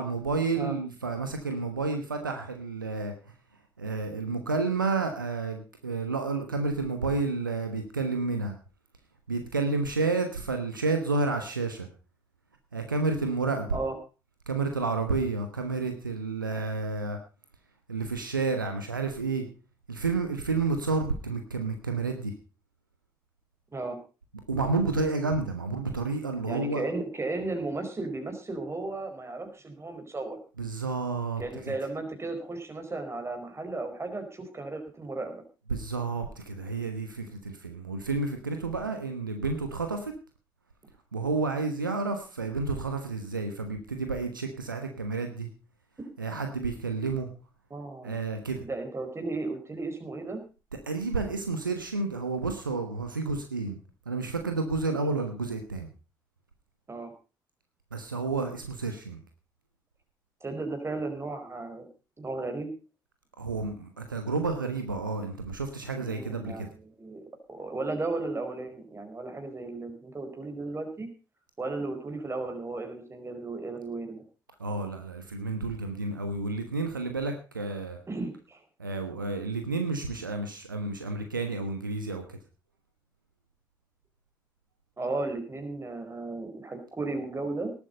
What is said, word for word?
موبايل آه. فمسك الموبايل فتح المكالمة، لقى كاميرا الموبايل بيتكلم منها، بيتكلم شات فالشات ظاهر على الشاشة. كاميرا المراقبة اه كاميرا العربية، كاميرا اللي في الشارع، مش عارف ايه. الفيلم الفيلم متصور من الكاميرات دي، اه ومعمول بطريقة جامدة، معمول بطريقة اللي يعني هو كأن كأن الممثل بيمثل وهو ما يعرفش ان هو متصور. بالظبط كأن زي كده، لما انت كده تخش مثلا على محل او حاجة تشوف كاميرات المراقبة. بالظبط كده، هي دي فكرة الفيلم. والفيلم فكرته بقى ان بنته اتخطفت وهو عايز يعرف بنته اتخطفت ازاي، فبيبتدي بقى يتشيك ساعات الكاميرات دي، آه، حد بيكلمه اه آه كده. ده انت قلت لي ايه قلت لي اسمه ايه ده؟ تقريبا اسمه سيرشنج. هو بص، هو هو في جزئين، انا مش فاكر ده الجزء الاول ولا الجزء التاني، اه بس هو اسمه سيرشنج. تصدق ده فعلا نوع نوع غريب هو م- تجربة غريبة. اه انت ما شفتش حاجة زي كده قبل كده. يعني، ولا ده ولا الاولاني يعني، ولا حاجه زي اللي انت قلته لي ده دلوقتي، ولا اللي قلته لي في الاول اللي هو ايفري سنجل وايفري وين ده. اه لا لا، الفيلمين دول جامدين قوي، والاتنين خلي بالك آه آه آه، الاتنين مش مش آه مش آه مش امريكاني او انجليزي او كده. اه الاثنين، الحاج كوري والجو ده.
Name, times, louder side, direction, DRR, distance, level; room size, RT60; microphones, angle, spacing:
voice 1, 0.0-3.1 3.8-8.5 9.3-11.9 12.7-13.7 14.5-17.2 17.9-19.4 19.9-22.3 24.5-26.8 30.6-31.7 35.7-40.1 41.1-45.5 46.2-47.3 48.0-48.6 50.9-53.8 54.0-55.9 57.9-59.2 63.4-66.7 74.6-78.0 78.8-82.4, right 3 dB, 85° right, 6 dB, 1.2 m, -30 dB
voice 2, 26.4-30.4 31.4-35.4 47.7-48.2 48.6-50.4 55.0-55.1 56.9-57.1 60.4-61.9 62.2-62.7 66.0-71.1 71.6-74.2 78.1-78.6 85.0-87.7, right 3 dB, 25° right, 5 dB, 4.8 m, -35 dB
18.5 x 8.4 x 5.4 m, 0.34 s
figure-of-eight pair, 45°, 11 cm